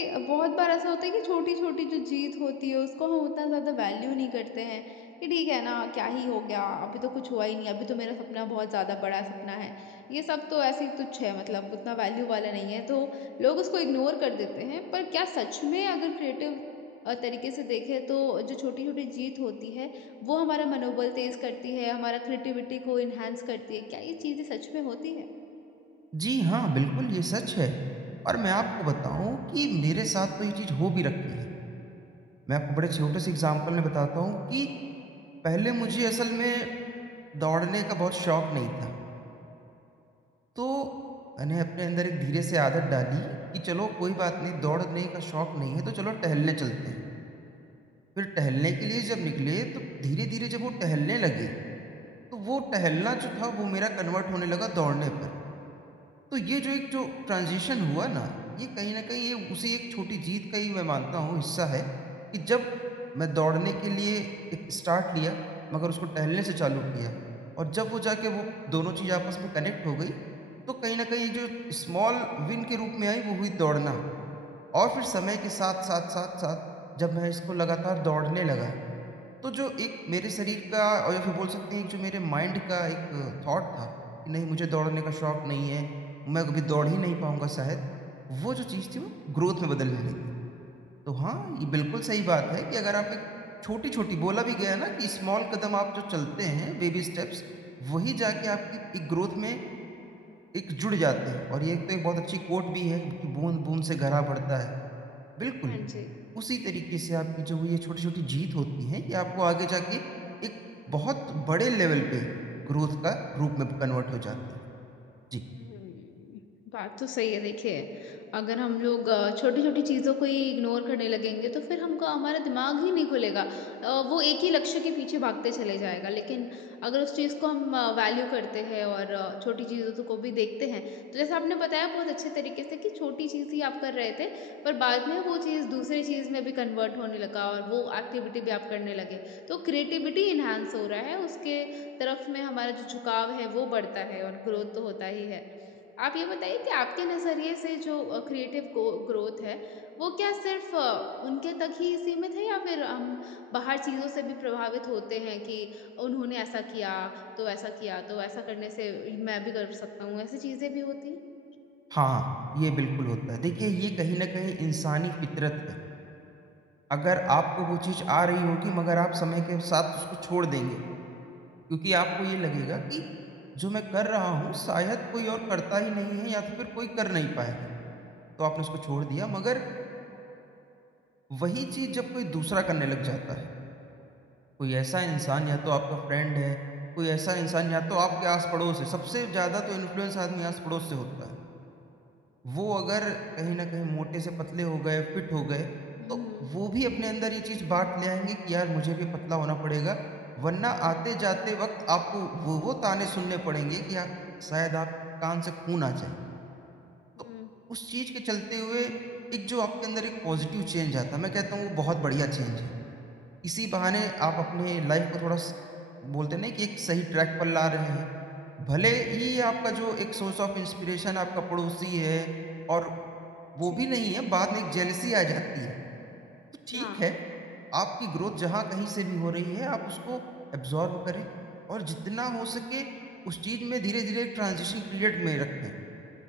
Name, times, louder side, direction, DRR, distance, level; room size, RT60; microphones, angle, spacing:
voice 1, 0.0-16.6 17.0-25.2 86.6-86.9 91.2-91.6 105.7-106.1 115.5-116.4 116.7-145.4 146.0-149.6 150.0-157.1 157.4-161.2 196.0-196.5 207.2-207.5 223.7-223.8 226.7-227.0, left 9 dB, 80° left, 10 dB, 0.4 m, -30 dB
voice 2, 26.1-27.8 28.2-31.5 32.5-34.7 35.4-36.7 37.3-38.9 40.6-40.9 41.4-47.0 48.2-51.5 52.3-55.3 56.3-58.3 58.6-61.9 62.3-62.7 63.1-65.4 65.7-67.1 67.6-70.1 70.7-74.0 74.7-76.6 77.0-78.7 79.4-83.9 84.3-85.8 86.2-87.8 88.3-90.2 91.1-93.2 93.6-97.4 97.8-99.6 100.5-104.7 105.4-105.8 106.3-110.0 110.4-110.5 110.9-112.3 112.6-114.6 115.3-115.4 161.9-162.3 162.5-165.8 166.9-170.8 171.7-173.0 173.5-177.7 178.4-179.6 181.3-183.5 184.6-186.6 187.0-191.3 192.4-195.7 196.1-200.0 200.4-204.1 204.4-204.9 205.2-206.1 207.7-208.9 209.3-212.7 213.4-215.5 216.0-218.1 218.6-222.3 222.7-222.9 223.6-225.8 226.7-227.2 227.7-230.2 230.5-231.3 231.7-232.9 233.3-235.7, right 3 dB, 20° right, 7 dB, 0.4 m, -29 dB
13.0 x 5.9 x 2.8 m, 3.0 s
cardioid pair, 90°, 20 cm